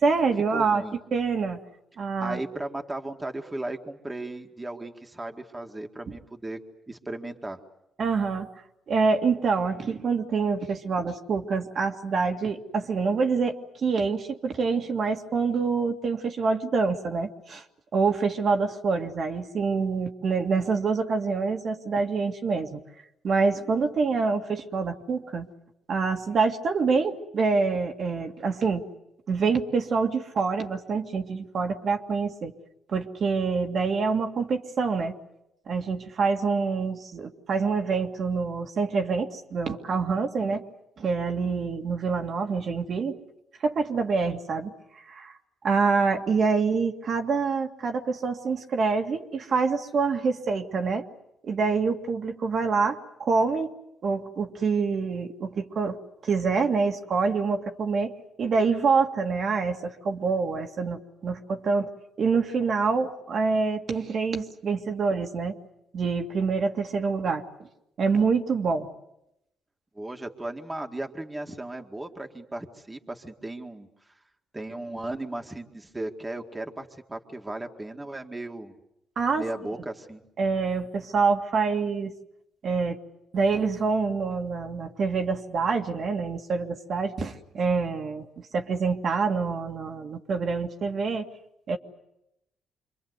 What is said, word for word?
Sério? Ah, que pena. Ah. Aí pra matar a vontade eu fui lá e comprei de alguém que sabe fazer pra mim poder experimentar. Aham. Eh, então, aqui quando tem o Festival das Cucas, a cidade, assim, não vou dizer que enche, porque enche mais quando tem o festival de dança, né, ou o festival das flores, aí sim, ne nessas duas ocasiões a cidade enche mesmo. Mas quando tem a o festival da cuca, a cidade também, eh eh, assim, vem pessoal de fora, bastante gente de fora pra conhecer, porque daí é uma competição, né. A gente faz uns faz um evento no Centro Eventos do Carl Hansen, né, que é ali no Vila Nova, em Joinville, fica perto da BR, sabe. Ah, e aí cada cada pessoa se inscreve e faz a sua receita, né, e daí o público vai lá, come o o que o que co quiser, né, escolhe uma pra comer e daí vota, né, "Ah, essa ficou boa, essa não não ficou tanto", e no final, eh, tem três vencedores, né, de primeiro a terceiro lugar. É muito bom. Pô, já tô animado. E a premiação é boa pra quem participa, assim, tem um tem um ânimo, assim, de ser "Quer eu quero participar porque vale a pena", ou é meio Ah, meia sim. boca, assim? Eh, o pessoal faz, eh, daí eles vão no na na TV da cidade, né, na emissora da cidade, eh, se apresentar no no no programa de TV, eh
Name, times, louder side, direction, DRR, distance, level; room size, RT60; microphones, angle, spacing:
voice 1, 0.0-0.8 1.1-1.6 2.0-2.4 8.0-8.5 8.9-13.5 13.8-17.6 17.9-22.8 23.2-25.5 25.9-28.8 29.3-32.5 32.9-35.1 35.7-40.7 41.0-43.2 43.6-44.7 45.1-45.3 45.6-51.0 51.4-53.7 54.0-56.0 56.2-58.1 58.4-61.9 62.2-65.6 65.9-67.4 68.0-68.9 79.2-79.4 80.4-82.1 82.6-83.0 83.3-88.2 88.5-91.3 91.7-91.8, right 4 dB, 55° right, 4 dB, 2.1 m, -26 dB
voice 2, 0.5-1.0 2.2-6.6 6.9-7.6 69.9-74.1 74.5-78.7 79.4-80.2, right 2 dB, 15° right, 4 dB, 2.0 m, -36 dB
27.0 x 23.0 x 8.2 m, 0.84 s
cardioid pair, 90°, 0 cm